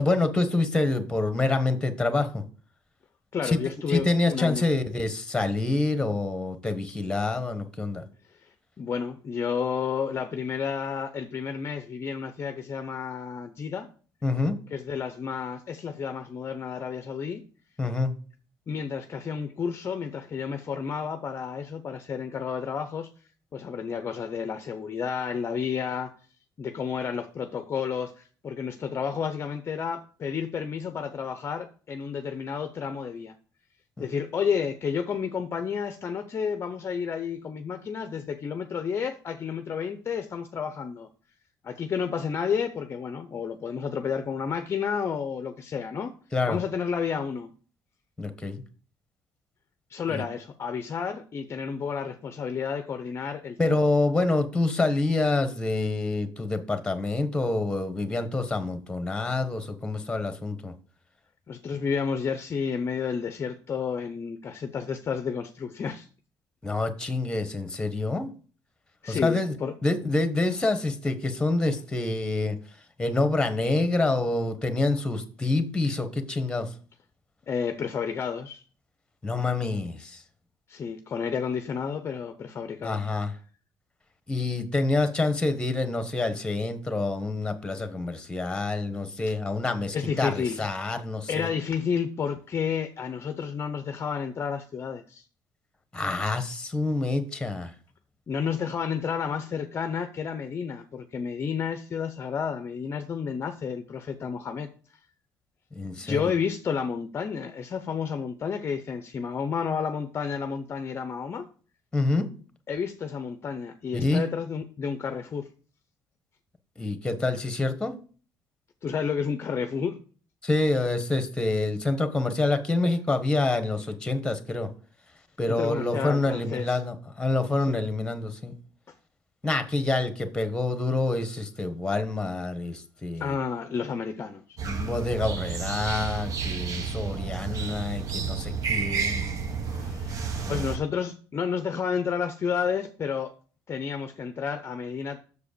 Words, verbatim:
Bueno, tú estuviste por meramente trabajo. Claro, ¿Sí, yo te- sí estuve tenías un chance año. de, de salir o te vigilaban o qué onda? Bueno, yo la primera, el primer mes viví en una ciudad que se llama Jeddah, Ujú, que es de las más, es la ciudad más moderna de Arabia Saudí, ujú, mientras que hacía un curso, mientras que yo me formaba para eso, para ser encargado de trabajos, pues aprendía cosas de la seguridad en la vía, de cómo eran los protocolos, porque nuestro trabajo básicamente era pedir permiso para trabajar en un determinado tramo de vía. Decir, oye, que yo con mi compañía esta noche vamos a ir ahí con mis máquinas desde kilómetro diez a kilómetro veinte estamos trabajando. Aquí que no pase nadie, porque bueno, o lo podemos atropellar con una máquina o lo que sea, ¿no? Vamos a claro, tener la vía uno. ok. Solo era Y, eso, avisar y tener un poco la responsabilidad de coordinar el tema. pero bueno, tú salías de tu departamento o vivían todos amontonados o cómo estaba el asunto. Nosotros vivíamos Jersey en medio del desierto en casetas de estas de construcción. No chingues, ¿en serio? O sea, Sí, de, por... de, de, de esas este, que son de este, en obra negra o tenían sus tipis o qué chingados. eh, prefabricados. No mames. Sí, con aire acondicionado, pero prefabricado. Ajá. Y tenías chance de ir, no sé, al centro, a una plaza comercial, no sé, a una Es mezquita a difícil. rezar, no Era sé. difícil porque a nosotros no nos dejaban entrar a las ciudades. Ah, su mecha. No nos dejaban entrar a la más cercana, que era Medina, porque Medina es ciudad sagrada, Medina es donde nace el profeta Mohammed. En Yo he serio. visto la montaña, esa famosa montaña que dicen, si Mahoma no va a la montaña, la montaña irá a Mahoma. Ujú. He visto esa montaña y está ¿Y? detrás de un, de un Carrefour. ¿Y qué tal, sí es cierto? ¿Tú sabes lo que es un Carrefour? Sí, es este, el centro comercial. Aquí en México había en los ochentas, creo, Centro pero lo comercial fueron francés. eliminando, ah, lo fueron Sí. eliminando, sí. Nah, aquí ya el que pegó duro es este Walmart, este, Ah, los americanos. Bodega Aurrerá, que Soriana, y que no sé qué. Pues nosotros no nos dejaban entrar a las ciudades, pero teníamos que entrar a Medina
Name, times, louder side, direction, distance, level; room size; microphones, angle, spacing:
voice 1, 0.0-2.4 3.4-3.6 3.9-8.0 14.2-14.6 17.8-18.1 34.0-34.1 46.3-46.6 48.2-48.6 50.1-50.2 53.6-60.7 66.6-68.3 69.1-69.5 69.8-72.6 73.0-76.7 79.2-80.2 82.8-83.3 84.3-91.5 95.9-97.7 105.7-106.3 111.9-112.3 114.0-114.3 116.8-118.0 120.4-124.7 125.4-128.6 129.4-133.4 134.6-139.4 140.5-140.7, left 2 dB, 10° left, 1.1 m, -27 dB
voice 2, 3.3-4.7 8.8-13.9 14.7-17.4 18.7-23.1 23.5-26.1 26.6-33.3 34.0-41.1 41.6-46.1 46.5-47.5 49.9-53.8 61.5-66.1 69.0-69.7 77.5-78.6 80.7-83.0 89.9-90.7 91.3-95.2 98.3-104.7 106.0-111.5 112.7-115.5 118.8-120.0 125.5-126.8 127.7-127.8 133.2-134.6 139.7-143.3 143.7-145.2, left 6 dB, 35° left, 0.6 m, -31 dB
sound 1, 134.6-140.8, right 5 dB, 50° right, 1.1 m, -31 dB
6.7 x 5.0 x 6.7 m
cardioid pair, 120°, 7 cm